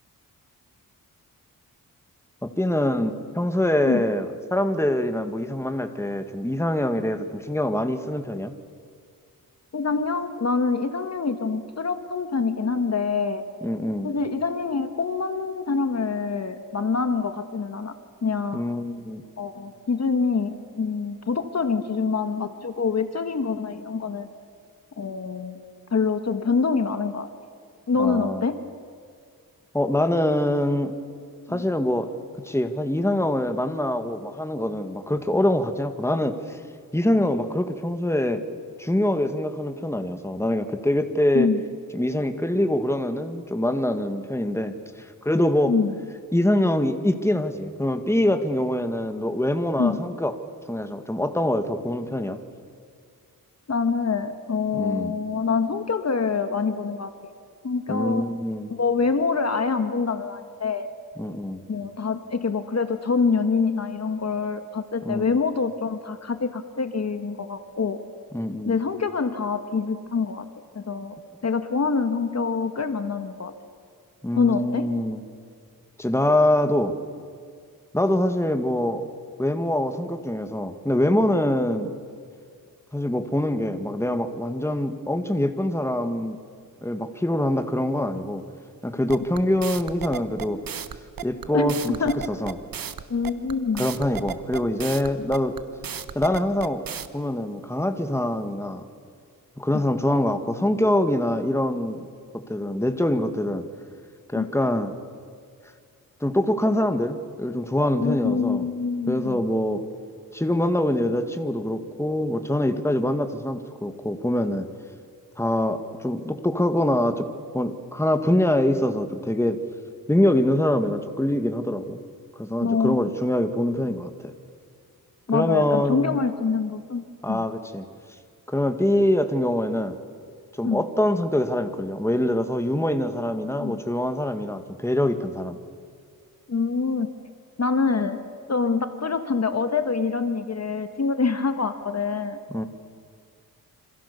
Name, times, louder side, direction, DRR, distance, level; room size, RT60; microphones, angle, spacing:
voice 1, 2.4-8.5 13.6-14.1 18.5-19.2 28.0-28.4 29.7-30.9 31.5-32.1 32.4-36.6 36.9-38.4 38.8-41.5 41.9-45.7 46.3-50.3 50.7-52.4 54.7-55.2 57.9-58.7 61.2-61.6 65.0-65.3 68.3-68.8 74.2-75.2 76.0-76.9 77.9-79.0 79.4-81.9 82.9-86.4 86.8-88.4 88.8-90.6 91.2-92.0 92.3-92.5 93.8-95.5 96.1-96.8 97.1-98.8 99.6-102.0 102.5-103.6 104.3-104.9 106.2-108.7 109.1-109.8 110.3-114.7 115.4-117.3 117.5-119.6 120.1-122.0 122.4-124.3 125.3-126.2 127.2-127.9 128.5-130.0 130.6-135.6 142.5-142.6, left 1 dB, 5° left, 7 dB, 2.1 m, -24 dB
voice 2, 9.7-13.4 14.0-17.9 18.2-18.6 19.4-24.3 25.0-25.6 25.9-27.3 27.9-28.6 31.5-31.6 41.3-41.6 45.7-46.0 49.8-50.0 53.7-57.1 57.6-58.3 58.7-60.9 61.7-68.0 68.6-70.5 70.7-71.2 71.4-73.5 74.3-74.9 91.5-91.7 92.0-92.2 93.1-93.9 99.7-99.8 104.3-104.5 108.0-109.4 122.6-123.0 125.3-127.4 130.6-130.8 133.6-133.8 136.5-137.1 137.6-138.2 138.5-142.4, left 5 dB, 45° left, 8 dB, 1.6 m, -25 dB
sound 1, 89.1-97.1, right 9 dB, 70° right, 1.4 m, -34 dB
28.0 x 26.5 x 7.0 m, 2.1 s
cardioid pair, 85°, 35 cm